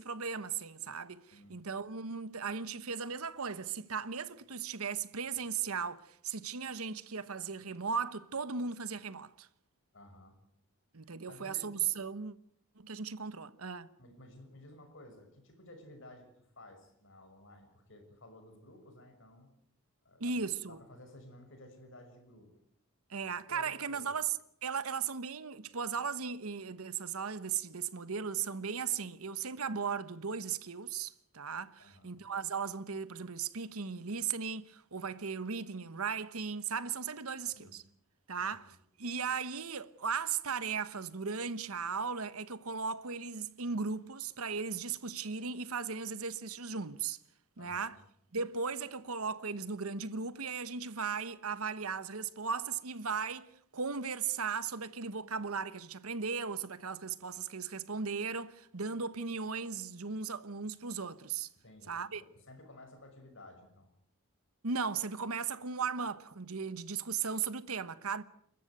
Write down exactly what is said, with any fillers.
problema, assim, sabe? Então, a gente fez a mesma coisa. Se tá, mesmo que tu estivesse presencial, se tinha gente que ia fazer remoto, todo mundo fazia remoto. Aham. Entendeu? Mas Foi a me, solução que a gente encontrou. Ah. me, me diz me diz uma coisa, que tipo de atividade que tu faz na aula online? Porque tu falou dos grupos, né? Então, ah, dá para dá para Isso. fazer essa dinâmica de atividade de grupo. É, Que cara, é que as minhas outras. aulas, ela- elas, são bem, tipo, as aulas em- em- dessas aulas desse, desse modelo são bem assim, eu sempre abordo dois skills, tá? Aham. Então as aulas vão ter, por exemplo, speaking e listening, ou vai ter reading and writing, sabe? São sempre dois skills, tá? Aham. E aí, as tarefas durante a aula é que eu coloco eles em grupos para eles discutirem e fazerem os exercícios juntos, né? Aham. Depois é que eu coloco eles no grande grupo e aí a gente vai avaliar as respostas e vai conversar sobre aquele vocabulário que a gente aprendeu, sobre aquelas respostas que eles responderam, dando opiniões de uns, uns para os outros, Entendi. sabe? Sempre começa com atividade, então. Não, sempre começa com um warm-up de, de discussão sobre o tema. Cada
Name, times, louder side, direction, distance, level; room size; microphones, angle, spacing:
voice 1, 0.0-9.5 10.9-12.3 12.8-13.9 20.2-20.8 23.1-24.4 24.6-37.8 38.3-47.2 47.6-48.0 48.3-61.5 61.9-62.2 64.6-68.2, right 5 dB, 80° right, 1.2 m, -37 dB
voice 2, 9.9-10.4 11.3-11.7 14.0-19.5 20.0-20.4 20.7-22.5 23.5-24.1 31.8-32.2 37.5-37.8 38.4-38.7 47.6-48.0 61.6-61.9 62.2-63.9, left 1 dB, 60° left, 6.0 m, -54 dB
29.5 x 13.5 x 9.3 m
head